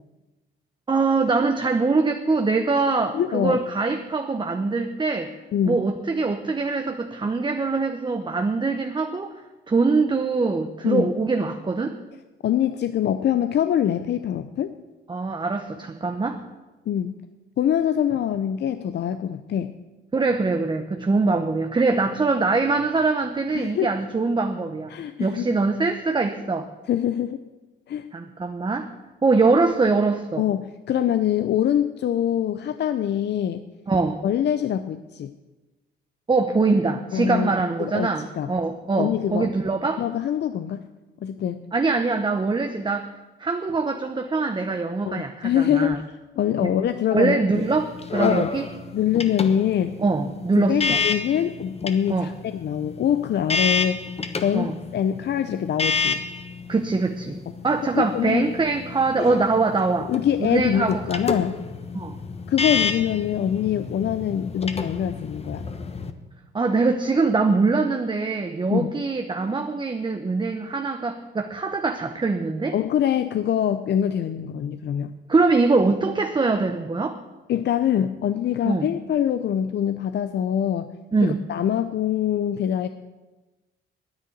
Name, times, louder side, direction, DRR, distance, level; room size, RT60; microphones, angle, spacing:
voice 1, 0.9-5.3 5.6-9.3 9.7-12.0 15.1-16.4 20.1-24.9 25.2-26.7 28.1-28.9 29.2-30.4 33.9-34.2 36.3-40.0 41.7-43.1 43.4-46.0 46.6-46.7 47.1-48.7 50.0-51.0 52.1-52.3 54.5-54.7 56.7-60.1 60.4-61.2 61.9-62.2 66.5-72.7 75.3-77.2 78.6-78.9 81.1-81.4, right 3 dB, 25° right, 6 dB, 0.9 m, -23 dB
voice 2, 3.1-3.6 5.5-5.8 10.8-11.1 12.4-14.7 16.9-17.1 17.6-19.7 23.5-23.9 24.9-25.6 26.9-27.4 27.9-28.1 30.4-33.6 34.2-35.3 37.1-38.1 38.3-38.5 39.0-39.5 40.0-40.8 41.2-41.7 45.1-46.0 46.4-47.6 48.2-48.5 48.9-49.9 50.6-54.0 54.4-56.2 57.9-58.4 60.1-61.6 62.5-65.6 68.7-68.9 72.7-75.1 77.5-80.9 81.2-82.9, left 9 dB, 60° left, 11 dB, 0.6 m, -24 dB
Botones elevador, 47.5-66.1, left 4 dB, 30° left, 1.2 m, -30 dB
10.0 x 9.6 x 9.2 m, 1.1 s
cardioid pair, 90°, 20 cm